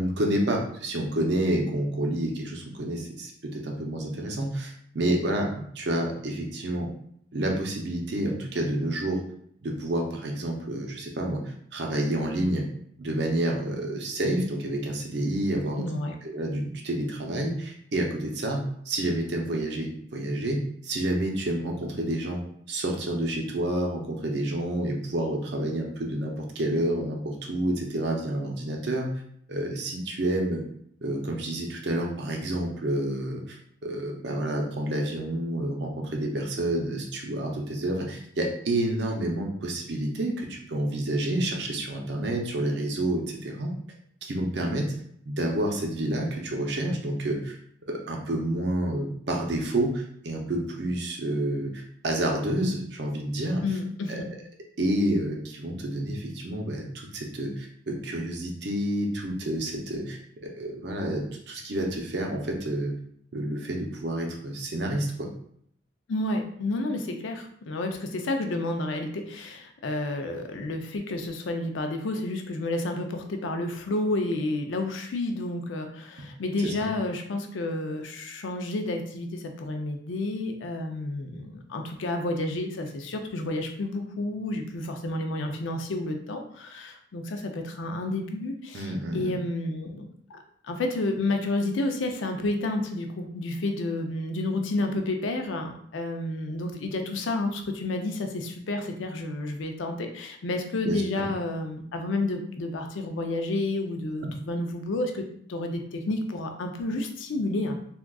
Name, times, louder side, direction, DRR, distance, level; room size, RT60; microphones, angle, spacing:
voice 1, 0.0-6.9 7.3-9.2 9.6-11.4 11.7-12.7 13.0-15.9 16.2-22.4 22.7-29.1 29.5-30.6 31.0-33.6 33.8-43.7 44.2-44.9 45.3-47.6 47.9-53.6 54.1-54.2 54.8-62.9 63.3-65.3 76.6-76.9 88.7-89.3 100.9-101.3, right 1 dB, 60° right, 1 dB, 0.6 m, -29 dB
voice 2, 15.8-16.1 53.6-54.3 66.1-90.0 90.3-90.4 90.6-105.2 105.5-107.8, left 2 dB, 80° left, 5 dB, 0.5 m, -30 dB
3.6 x 2.4 x 2.3 m, 0.66 s
head